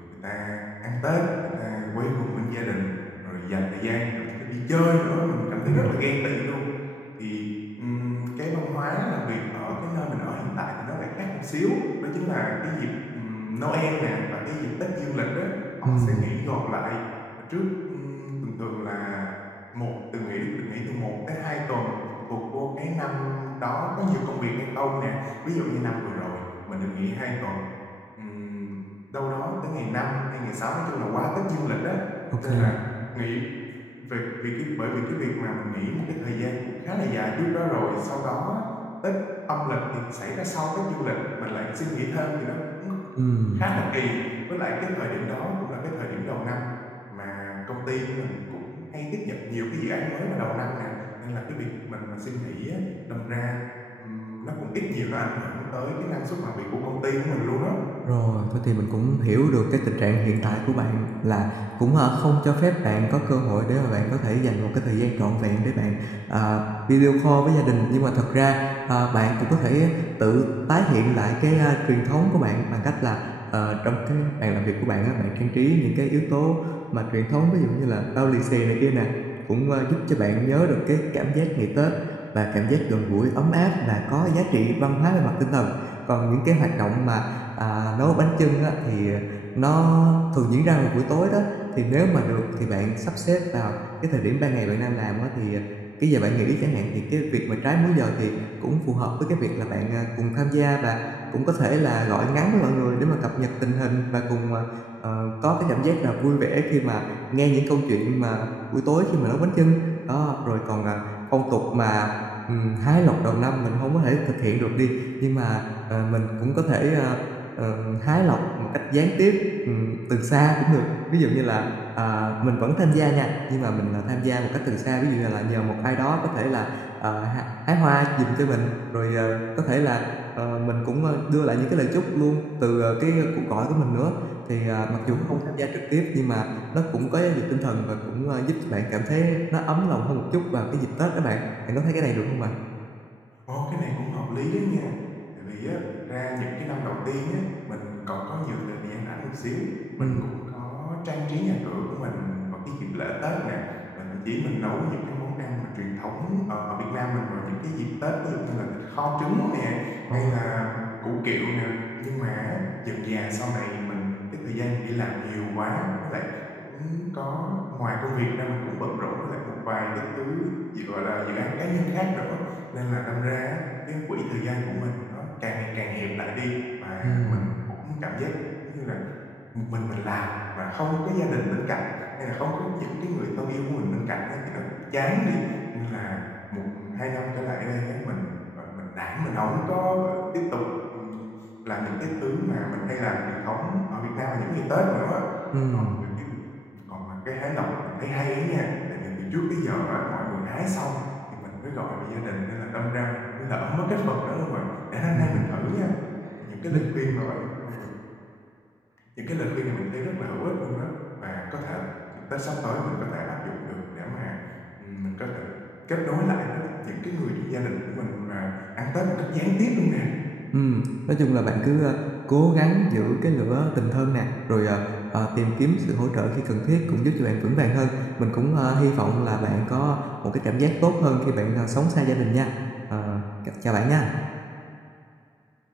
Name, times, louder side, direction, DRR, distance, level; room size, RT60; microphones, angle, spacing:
voice 1, 0.2-3.0 3.2-6.6 7.2-7.4 7.8-15.5 15.8-17.0 17.5-19.3 19.7-26.4 26.7-27.6 28.2-28.8 29.1-32.0 32.4-32.7 33.1-33.4 34.0-38.6 39.0-39.2 39.5-42.9 43.5-44.2 44.5-46.7 47.1-50.9 51.2-52.8 53.1-53.6 54.0-57.8 135.0-135.6 143.5-144.9 145.3-145.8 146.1-149.7 150.0-161.7 162.0-173.6 173.9-176.5 176.8-178.3 178.6-179.0 179.5-184.6 184.9-186.2 186.5-190.6 190.9-191.3 191.6-195.2 195.7-196.4 196.9-201.0 201.3-204.6 204.9-205.9 206.4-207.9 209.2-210.9 211.2-211.8 212.3-214.4 214.8-215.5 215.9-220.1, left 1 dB, 25° left, -3 dB, 1.2 m, -28 dB
voice 2, 15.8-16.3 32.5-32.7 43.2-43.6 58.1-79.1 79.5-93.8 94.0-95.6 96.0-112.1 112.5-115.6 115.9-117.2 117.6-121.7 122.0-128.7 128.9-130.0 130.4-136.5 136.7-141.4 141.7-142.5 150.0-150.2 160.1-160.3 177.0-177.4 195.5-196.0 205.1-205.4 206.4-207.2 207.7-207.8 220.5-232.6 232.9-234.1, right 3 dB, 35° right, 3 dB, 0.4 m, -22 dB
9.7 x 6.0 x 3.6 m, 2.4 s
wide cardioid pair, 180°, 10 cm